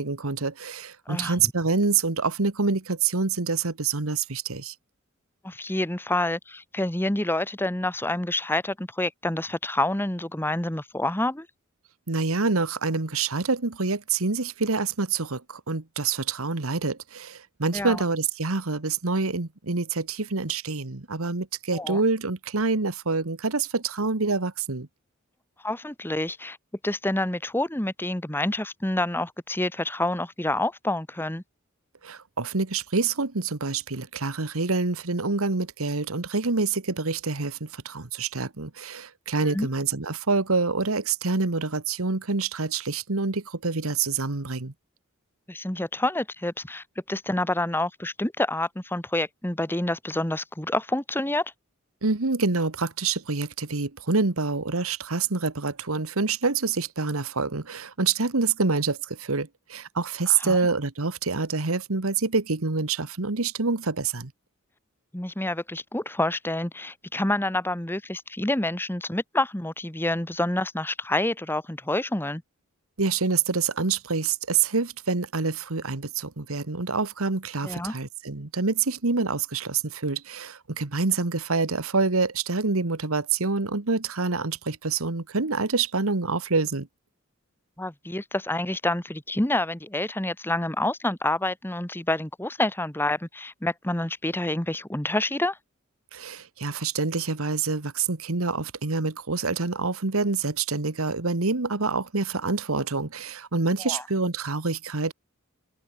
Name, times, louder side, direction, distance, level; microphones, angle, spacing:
voice 1, 0.0-4.7 12.1-24.9 32.0-44.7 52.0-64.3 73.0-86.9 96.1-105.1, right 4 dB, 90° right, 1.5 m, -26 dB
voice 2, 5.4-11.5 17.7-18.0 21.7-22.0 25.6-26.6 26.8-31.4 39.4-39.7 45.5-51.5 60.3-60.6 65.1-72.4 77.6-77.9 87.8-95.6 103.8-104.0, left 1 dB, 10° left, 1.3 m, -28 dB
head